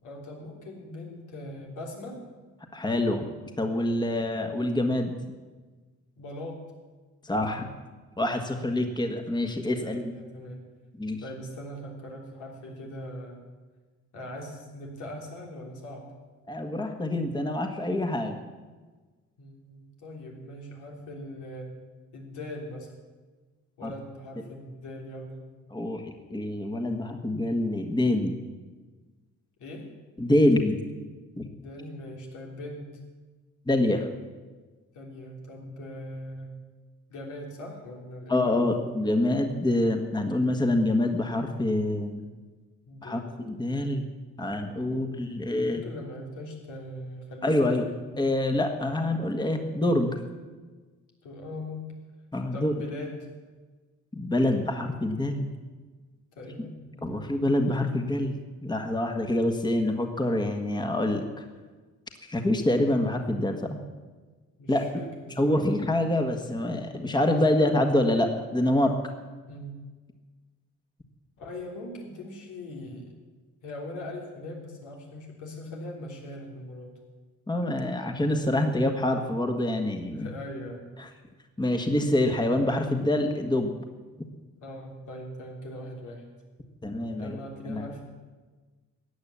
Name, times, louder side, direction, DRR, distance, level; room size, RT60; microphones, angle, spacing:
voice 1, 0.0-2.2 6.2-6.6 9.8-10.7 11.2-13.5 14.1-16.1 19.4-21.7 22.1-22.9 23.8-25.4 29.6-29.9 31.6-33.0 34.9-36.6 37.1-39.0 42.9-43.4 44.9-45.1 45.7-47.8 51.2-51.9 52.5-53.3 56.4-57.5 64.6-65.7 69.5-69.8 71.4-73.2 73.6-77.0 80.1-81.0 84.6-86.3 87.2-88.1, left 1 dB, 85° left, 0 dB, 3.5 m, -40 dB
voice 2, 2.7-3.2 3.6-5.1 7.2-7.7 8.2-10.1 11.0-11.2 16.5-18.4 23.8-23.9 25.7-28.4 30.2-30.8 31.4-31.5 33.7-34.1 38.3-42.2 43.0-44.1 44.4-45.8 47.4-47.9 48.2-50.2 52.3-52.7 54.1-55.5 57.0-58.3 58.6-61.4 62.2-63.8 64.7-64.9 65.4-68.9 77.5-80.3 81.0-81.1 81.6-83.7 86.8-87.4 87.7-87.8, left 1 dB, 15° left, 4 dB, 1.6 m, -26 dB
14.5 x 9.0 x 8.6 m, 1.4 s
cardioid pair, 90°, 30 cm